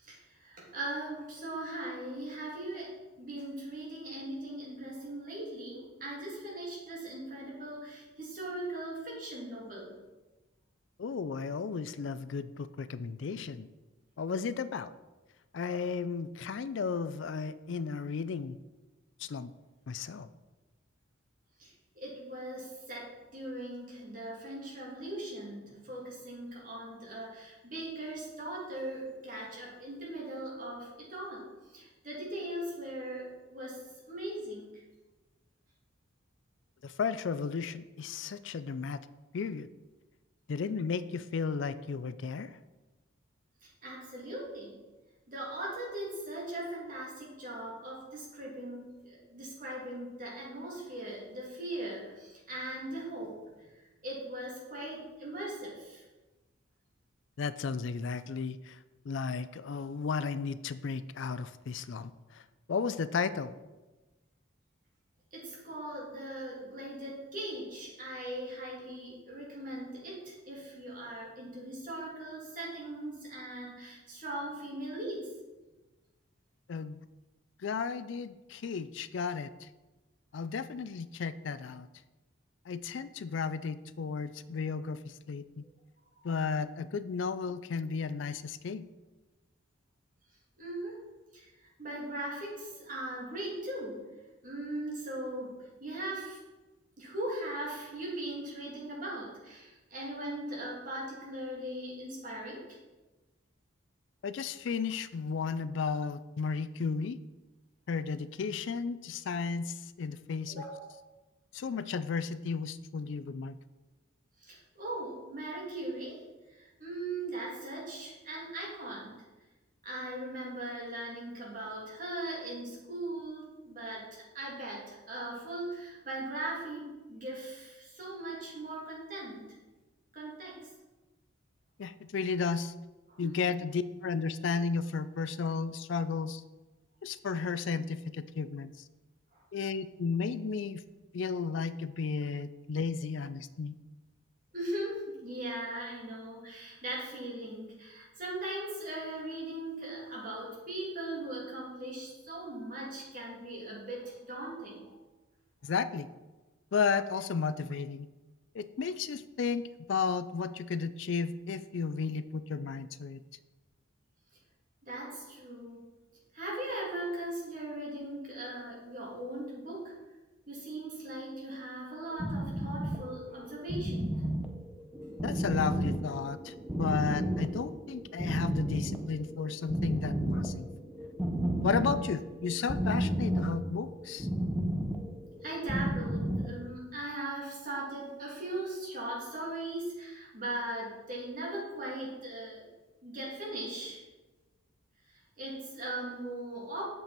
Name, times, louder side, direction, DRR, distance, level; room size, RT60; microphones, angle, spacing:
voice 1, 0.0-9.9 21.6-34.8 43.6-44.7 45.3-53.4 53.8-56.0 65.3-75.3 86.2-86.3 90.6-91.0 91.3-94.0 94.4-95.5 95.8-96.4 97.0-102.6 110.5-110.9 114.4-116.2 116.5-119.1 119.8-129.5 130.1-130.7 133.1-133.5 139.3-139.4 144.5-155.0 164.8-165.8 166.3-169.9 170.5-174.3 185.4-192.7 193.0-194.0 195.1-196.8, right 1 dB, 40° right, -4 dB, 2.9 m, -39 dB
voice 2, 11.0-13.7 14.2-14.9 15.5-18.6 19.2-19.5 19.9-20.3 36.8-39.0 39.3-39.7 40.5-42.6 57.4-58.8 59.1-62.4 62.7-63.5 76.7-77.1 77.6-79.7 80.3-81.9 82.7-85.6 86.2-88.9 104.2-107.2 107.9-110.6 111.5-113.6 131.8-132.7 133.2-136.4 137.0-138.7 139.5-140.8 141.1-143.8 155.6-156.1 156.7-158.1 158.5-163.2 175.2-180.7 181.6-184.3, left 5 dB, 70° left, 14 dB, 0.4 m, -34 dB
sound 1, 172.2-186.6, right 1 dB, 5° right, 0.6 m, -33 dB
8.3 x 6.9 x 4.4 m, 1.1 s
head